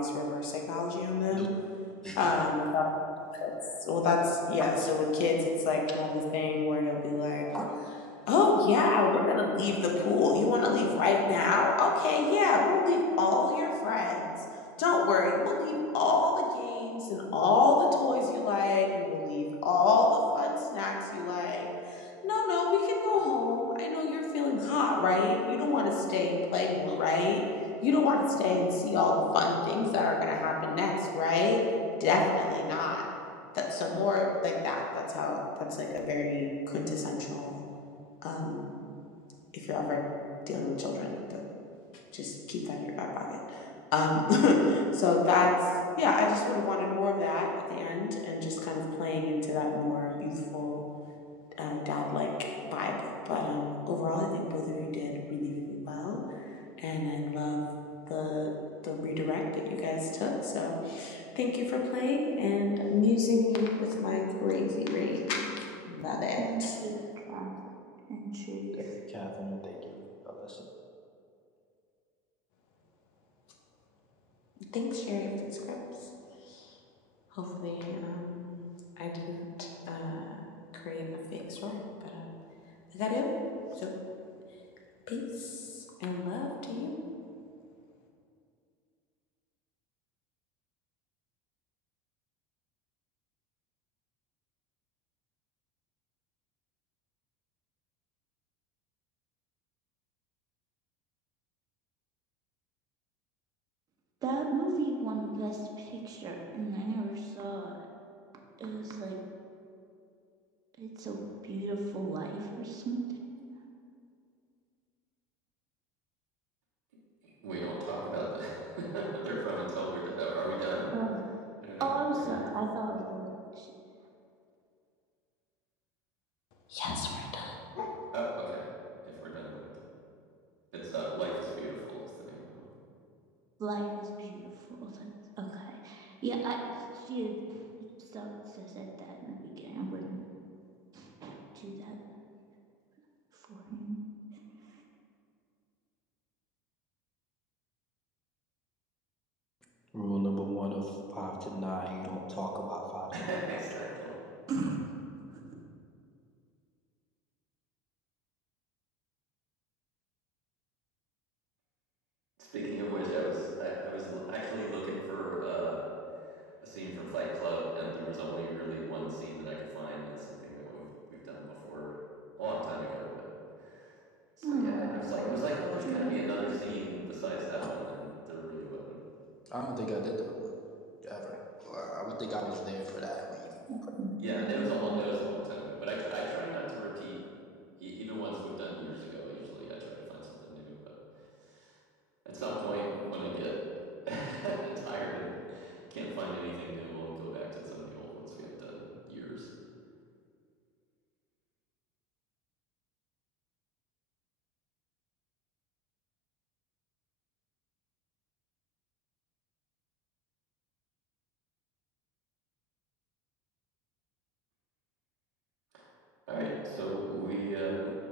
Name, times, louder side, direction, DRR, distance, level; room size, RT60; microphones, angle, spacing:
voice 1, 0.0-1.5 2.2-2.9 3.4-3.5 3.8-7.5 8.3-14.4 14.8-27.4 27.8-31.6 32.0-33.0 33.5-37.6 38.2-38.7 39.5-40.0 40.5-41.4 42.1-43.6 43.9-45.5 46.0-50.8 51.6-52.3 52.7-53.0 53.3-56.2 56.8-57.6 58.1-58.5 58.8-66.7 74.7-75.8 76.5-76.6 77.4-78.6 79.0-80.2 80.8-81.0 81.3-82.3 82.9-83.3 83.8-83.9 85.1-85.6 86.0-87.0 126.7-127.9, left 3 dB, 65° left, 1 dB, 0.9 m, -29 dB
voice 2, 2.0-2.5 4.6-4.7 7.3-8.2 26.9-27.0 68.7-70.6 149.9-153.8 177.6-177.7 179.5-180.5 181.0-183.6, equal, 5° left, -1 dB, 0.9 m, -38 dB
voice 3, 66.4-67.5 68.1-68.8 104.2-107.7 108.6-109.2 110.8-113.6 120.9-121.2 121.8-123.7 133.6-135.1 135.4-136.6 136.9-137.7 138.0-140.2 140.9-142.0 143.3-144.1 144.6-144.8 154.5-154.8 155.2-155.6 174.4-175.4 175.9-176.2 176.5-176.6 183.7-185.0, right 3 dB, 40° right, 2 dB, 0.9 m, -36 dB
voice 4, 117.4-120.9 121.6-122.4 128.1-128.7 129.0-129.7 130.7-132.7 153.1-154.1 162.4-165.8 166.1-170.9 171.1-171.9 172.4-173.2 173.6-174.0 174.4-179.0 184.2-187.2 187.8-191.8 192.2-193.5 194.0-199.5 215.7-215.9 216.3-217.9, right 2 dB, 85° right, -7 dB, 1.0 m, -37 dB
6.4 x 4.5 x 3.4 m, 2.5 s
hypercardioid pair, 85°, 9 cm